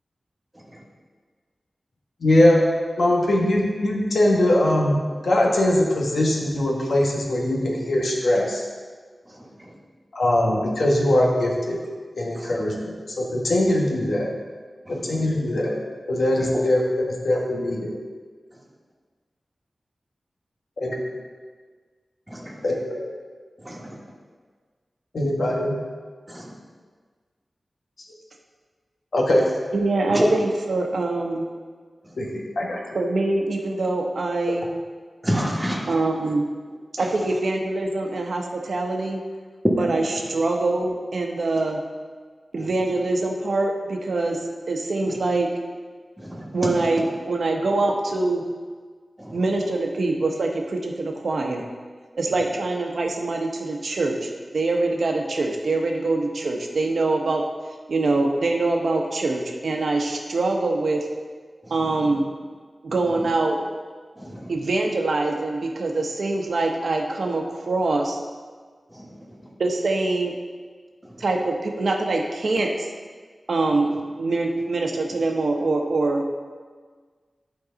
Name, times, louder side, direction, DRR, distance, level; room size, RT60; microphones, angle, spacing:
voice 1, 2.2-2.7 3.0-8.6 10.1-11.8 12.2-12.9 13.2-14.3 14.9-15.8 16.1-16.8 17.2-17.9 20.8-20.9 22.6-23.0 25.1-25.7 29.1-29.5 32.2-32.3 32.5-32.8, left 1 dB, 80° left, -2 dB, 1.4 m, -21 dB
voice 2, 14.9-15.2 22.3-22.6 23.6-24.0 26.3-26.5 30.1-30.2 35.2-35.8 37.0-37.1 46.2-46.4 49.2-49.4 64.2-64.5 69.0-69.1, equal, 15° right, -3 dB, 1.5 m, -28 dB
voice 3, 29.7-31.4 32.9-34.7 35.9-36.4 37.0-39.2 39.8-41.8 42.5-44.4 44.7-45.5 46.5-48.4 49.3-51.6 52.2-57.4 57.9-61.1 61.7-62.3 62.8-63.6 64.5-68.2 69.6-70.3 71.2-72.9 73.5-73.9 74.2-76.3, right 2 dB, 80° right, 2 dB, 0.9 m, -24 dB
11.0 x 4.6 x 3.9 m, 1.5 s
wide cardioid pair, 90°, 0 cm